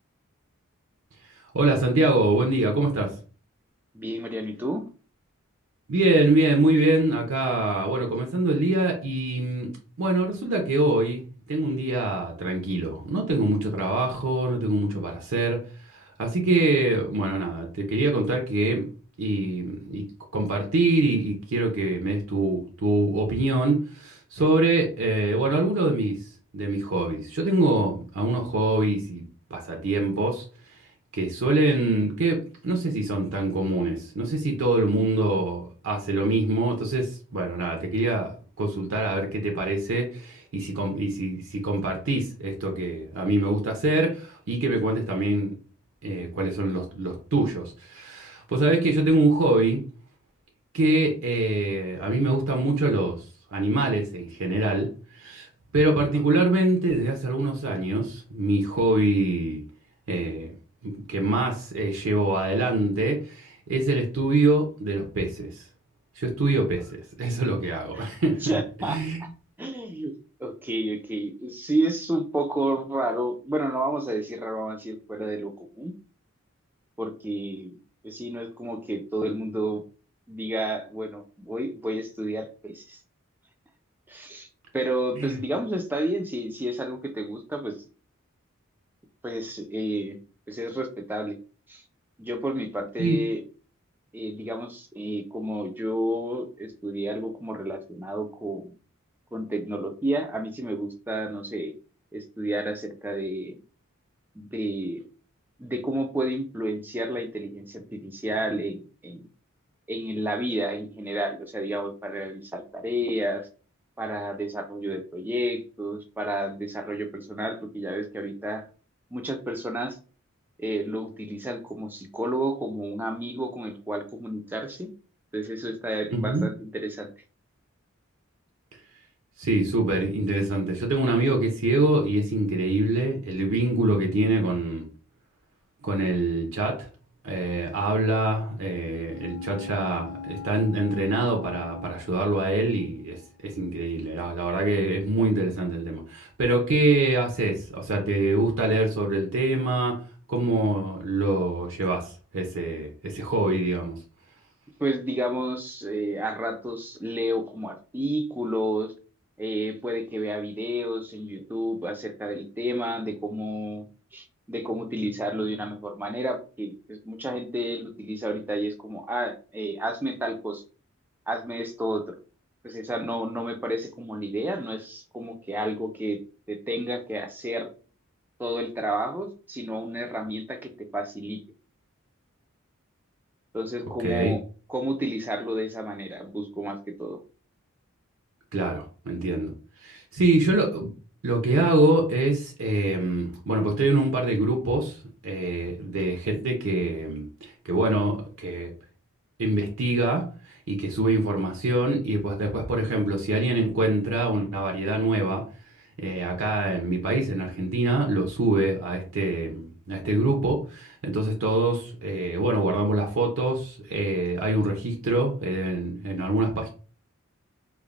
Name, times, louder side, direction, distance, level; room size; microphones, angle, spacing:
voice 1, 1.5-3.1 5.9-9.7 10.0-11.2 11.5-15.6 15.9-18.9 19.2-20.0 20.3-26.2 26.5-29.2 29.5-30.4 31.1-45.5 46.0-49.8 50.7-53.2 53.5-54.9 55.1-55.5 55.7-59.6 60.1-60.5 60.8-65.6 66.2-66.9 67.2-68.4 68.9-69.3 85.2-85.3 93.0-93.2 126.1-126.5 129.4-134.9 135.8-136.9 137.2-150.0 150.3-153.9 184.0-184.3 188.5-189.5 189.8-190.9 191.2-198.7 199.4-205.4 206.0-216.7, right 2 dB, 65° right, 0.5 m, -25 dB
voice 2, 3.9-4.9 56.1-56.5 67.9-68.0 68.4-69.3 69.6-70.1 70.4-75.9 77.0-77.8 78.0-79.8 80.3-83.0 84.1-84.5 84.7-87.8 89.2-90.2 90.5-91.4 91.7-91.8 92.2-93.4 94.1-98.7 99.3-101.7 102.1-103.6 104.4-105.0 105.6-109.3 109.9-113.5 114.0-118.6 119.1-120.0 120.6-124.9 125.3-127.1 154.8-158.9 159.4-163.8 164.1-170.6 171.3-172.1 172.6-176.2 176.5-177.7 178.4-181.4 183.5-184.4 184.7-187.2, right 1 dB, 10° right, 0.3 m, -31 dB
sound 1, 139.1-142.9 143.2-143.3, left 5 dB, 90° left, 0.3 m, -40 dB
3.1 x 2.0 x 2.4 m
head